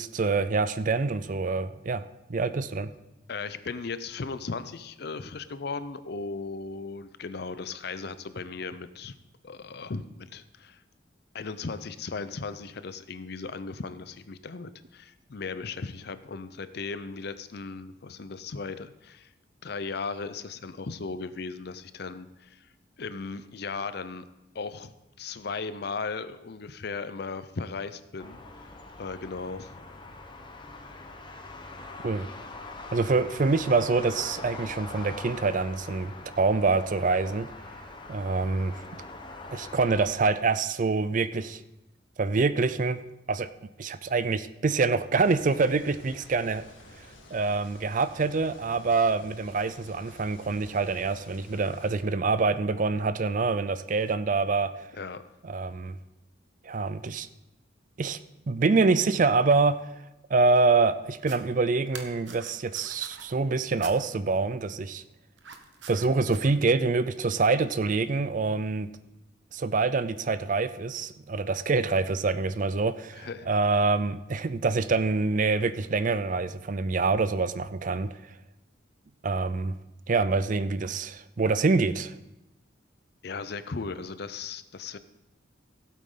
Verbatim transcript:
bist äh, ja Student und so. Äh, ja, wie alt bist du denn? Äh, ich bin jetzt fünfundzwanzig äh, frisch geworden und genau, das Reisen hat so bei mir mit, äh, mit einundzwanzig, zweiundzwanzig hat das irgendwie so angefangen, dass ich mich damit mehr beschäftigt habe und seitdem die letzten, was sind das, zwei, drei Jahre ist das dann auch so gewesen, dass ich dann im Jahr dann auch zweimal ungefähr immer verreist bin. Äh, genau. Cool. Also für, für mich war so, dass es eigentlich schon von der Kindheit an so ein Traum war zu reisen. Ähm, ich konnte das halt erst so wirklich verwirklichen. Also ich habe es eigentlich bisher noch gar nicht so verwirklicht, wie ich es gerne ähm, gehabt hätte. Aber mit dem Reisen so anfangen konnte ich halt dann erst, wenn ich mit der, als ich mit dem Arbeiten begonnen hatte, ne, wenn das Geld dann da war. Ja, ähm, ja und ich, ich bin mir nicht sicher, aber äh, ich bin am Überlegen, das jetzt so ein bisschen auszubauen, dass ich versuche, so viel Geld wie möglich zur Seite zu legen und sobald dann die Zeit reif ist, oder das Geld reif ist, sagen wir es mal so, ähm, dass ich dann eine wirklich längere Reise von einem Jahr oder sowas machen kann. Ähm, ja, mal sehen, wie das, wo das hingeht. Ja, sehr cool. Also das, das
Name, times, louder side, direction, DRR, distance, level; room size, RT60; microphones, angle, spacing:
voice 1, 0.0-2.0 2.3-2.9 32.0-32.3 32.9-37.5 38.1-38.7 39.5-41.6 42.2-43.0 43.3-43.5 43.8-46.6 47.3-54.7 55.5-56.0 56.6-57.3 58.0-58.2 58.5-59.8 60.3-65.0 65.9-68.9 69.5-78.1 79.2-79.7 80.1-82.2, right 4 dB, 40° right, 13 dB, 0.4 m, -26 dB
voice 2, 3.3-9.1 9.4-10.8 11.3-19.3 19.6-24.3 24.5-29.7 54.9-55.2 73.2-73.5 83.2-85.0, left 4 dB, 55° left, 13 dB, 0.6 m, -37 dB
sound 1, 28.2-40.1, left 2 dB, 25° left, 1.0 m, -43 dB
sound 2, 45.2-52.0, left 2 dB, 80° left, 1.9 m, -52 dB
sound 3, 61.1-61.4 61.8-63.2 63.8-63.9 65.4-66.5, right 6 dB, 70° right, 1.1 m, -45 dB
16.0 x 8.3 x 3.8 m, 0.94 s
head